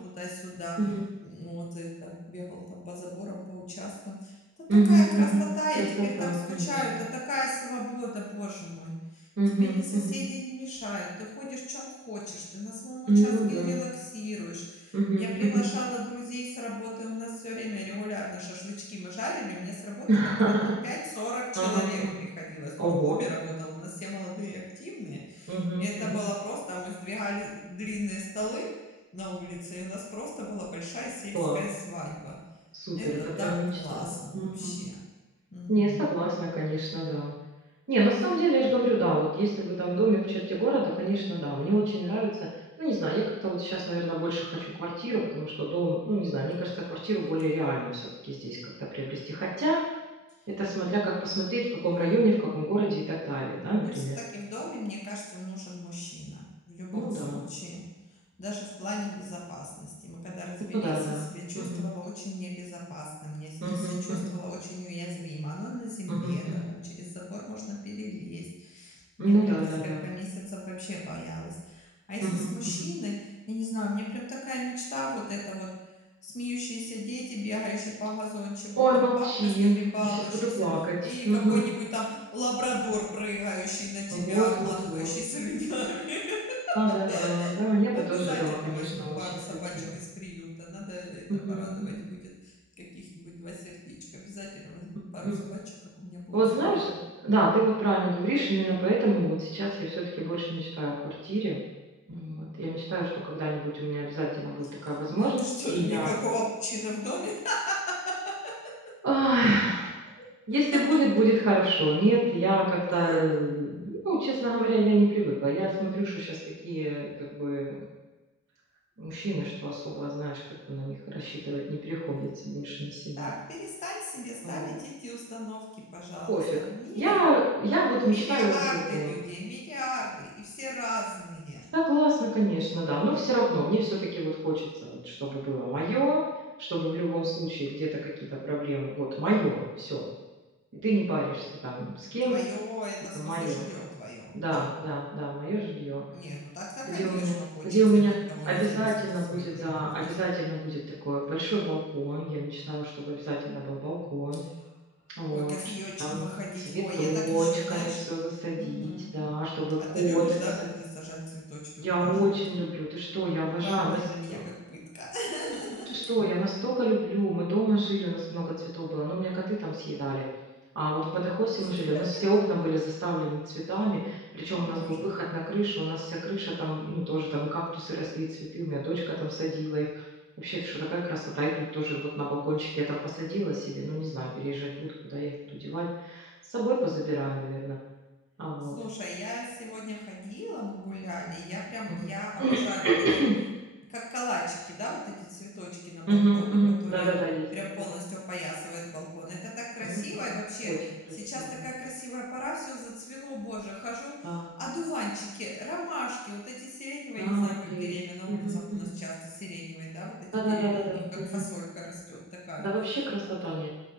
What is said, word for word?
туда-сюда. Мгм. Вот это, бегал там по заборам, по участкам. Там такая Мгм, мгм. красота, я теперь так Комфортно, скучаю, да. это такая свобода, боже мой. Тебе ни Мгм, мгм. соседи не мешают, ты ходишь в чём хочешь, ты на своем Ну участке да. релаксируешь. Я Мгм, мгм. приглашала друзей с работы, у нас всё время регулярно шашлычки мы жарили, мне с работы приходило пять сорок Ага, человек ага. приходилось. Ну, Ого! хобби работало, у нас все молодые и активные. И Мгм, это мгм. было просто мы сдвигали длинные столы на улице, и у нас просто была большая сельская Класс. свадьба. Супер, Это это так прям мечта. классно Мгм. вообще. Не, Мгм. согласна, конечно, да. Не, на самом деле, я ж говорю, да, вот если вы там в доме в черте города, конечно, да, мне очень нравится. Ну, не знаю, я как-то вот щас, наверно, больше хочу квартиру, потому что дом, ну, не знаю, мне кажется, квартиру более реально всё-таки здесь как-то приобрести. Хотя это смотря как посмотреть, в каком районе, в каком городе и так далее, да, Но например. всё-таки в доме, мне кажется, нужен мужчина. В любом Ну да. случае, даже в плане безопасности. Мы когда Ну развелись, я да-да. себя Мгм. чувствовала очень небезопасно, мне с я себя Мгм, мгм. чувствовала очень уязвимо. Оно на Мгм, земле, да, мгм. там через забор можно перелезть. Я Ну прям да-да-да. несколько месяцев вообще боялась. А если с Мгм, мгм. мужчиной, я не знаю, у меня прям такая мечта, вот это вот смеющиеся дети, бегающие по газончику, Ой, там папка с молчи, ними я щас буду балующийся, плакать. и Мгм. какой-нибудь там лабрадор, прыгающий на тебя, Вот вот вот. обмахивающий слюнями. Да-да-да. Да, я бы тоже, да, Обязательно конечно, возьму очень пару собачек хотела. из приюта. Надо это Мгм, порадовать мгм. будет, каких-нибудь два сердечка. Обязательно возьму пару Мгм. собачек, как у меня будет Вот сын. знаешь, да, ты вот правильно говоришь, именно поэтому вот сейчас я всё-таки больше мечтаю о квартире. Вот. Я мечтаю, что когда-нибудь у меня обязательно будет такая возможность, Что, и я никакого мужчины в доме? Ой, если будет, будет хорошо. Нет, я как-то, э, ну, честно говоря, я не привыкла. Я смотрю, что щас такие как бы мужчины, что особо, знаешь, как-то на них рассчитывать не приходится, больше на себя. Так, перестань себе Вот. ставить эти установки, пожалуйста. Пофиг. В мире Я я вот мечтаю о миллиарды другом. людей, миллиарды, и все разные. Согласна, конечно, да. Но всё равно мне всё-таки вот хочется, вот чтобы было моё, чтобы в любом случае где-то какие-то проблемы вот моё, всё. И ты не паришься там с кем. Твоё- это в Это смысле моё. жилье твое, да? Да, да, да, моё жилье. Не, ну так-то, Где у меня конечно, где у хочется меня никого не завести в обязательно свою будет, да, жизнь. обязательно будет такой большой балкон. Я мечтаю, чтобы обязательно был балкон. Ой, Вот. Чтоб кофеёчек там выходить. Ой, я так ещё, цветочками знаешь всё засадить, Мгм. да, чтобы А ты любишь, да, вот котик эти сажать цветочки, Я ухаживать? очень люблю. Ты что, я обожаю Ой, нас для меня как пытка. Ты что, я настолько люблю. Мы дома жили, у нас много цветов было, но у меня коты там съедали. А вот в Бадахосе мы жили, у нас все окна были заставлены цветами, причем у О нас был боже. выход на крышу, у нас вся крыша там, ну, тоже там и кактусы росли, и цветы, у меня дочка там садила их. Вообще, это что, такая красота. И тут тоже вот на балкончике я там посадила себе, ну, не знаю, переезжать буду, куда я их буду девать. С собой позабираю, наверно. А вот. Слушай, я сегодня ходила, мы гуляли, я прям, Мгм. я обожаю вот эти, как калачики, да, вот эти цветочки на Мгм, балконе, мгм. которые Да-да-да, есть прям такое. полностью опоясывают балкон. Это так Ну красиво, и да, вообще очень сейчас красиво, да. такая красивая пора, всё зацвело, боже, хожу, Да. одуванчики, ромашки, вот эти сиреневые, не Да, знаю, как блин. деревья на Мгм, улицах у нас мгм. часто сиреневые, да, вот эти деревья, на Да-да-да-да-да. них как Мгм. фасолька растет такая. Да вообще красота, не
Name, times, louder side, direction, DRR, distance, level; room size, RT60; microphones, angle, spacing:
voice 1, 0.0-0.8 1.2-4.4 4.8-5.3 5.6-20.5 20.8-28.7 29.1-32.4 32.9-35.0 35.5-36.1 38.1-38.4 53.8-57.8 58.4-75.7 76.2-80.5 81.0-86.6 87.1-87.5 87.9-95.6 96.0-96.9 105.2-107.7 110.2-110.3 110.7-110.8 112.9-113.1 123.2-127.2 128.0-131.7 142.2-144.6 146.1-148.9 149.3-150.1 155.3-158.0 158.5-159.1 159.8-162.4 163.6-166.0 171.6-171.7 174.5-175.1 188.8-193.2 193.9-197.1 197.5-200.7 201.1-211.0 211.3-213.0, left 1 dB, 35° left, -2 dB, 0.6 m, -36 dB
voice 2, 4.7-5.4 5.7-6.7 9.4-10.2 13.1-13.9 14.9-15.7 20.1-20.7 21.6-22.2 22.8-23.2 25.5-26.2 31.3-31.6 32.7-34.8 35.7-37.3 37.9-42.3 42.8-49.8 50.6-54.2 56.9-57.4 60.7-61.3 61.5-61.9 63.6-64.3 66.1-66.7 69.2-70.1 72.2-72.9 78.8-81.7 84.1-85.1 86.8-89.3 89.7-89.9 91.3-92.1 95.2-95.4 96.3-96.9 97.2-101.6 102.1-106.1 109.0-109.9 110.5-116.4 116.6-117.8 119.0-120.4 120.7-123.3 124.4-124.8 126.3-126.6 126.9-129.2 131.7-136.2 136.6-140.0 140.8-142.4 143.1-143.6 144.3-146.0 146.9-147.3 147.6-148.1 148.5-150.8 151.0-154.4 155.2-155.5 156.0-156.3 156.7-160.7 161.8-164.0 164.3-164.4 166.1-170.2 170.8-173.4 173.7-179.9 180.4-187.8 188.4-188.7 191.9-192.1 192.4-192.6 192.8-193.4 196.1-197.4 197.8-197.9 199.9-200.3 200.6-201.0 201.4-201.6 204.2-204.5 207.2-208.0 208.3-208.9 210.3-211.5 212.6-213.7, right 2 dB, 55° right, -7 dB, 0.6 m, -28 dB
4.9 x 2.5 x 2.2 m, 1.1 s
head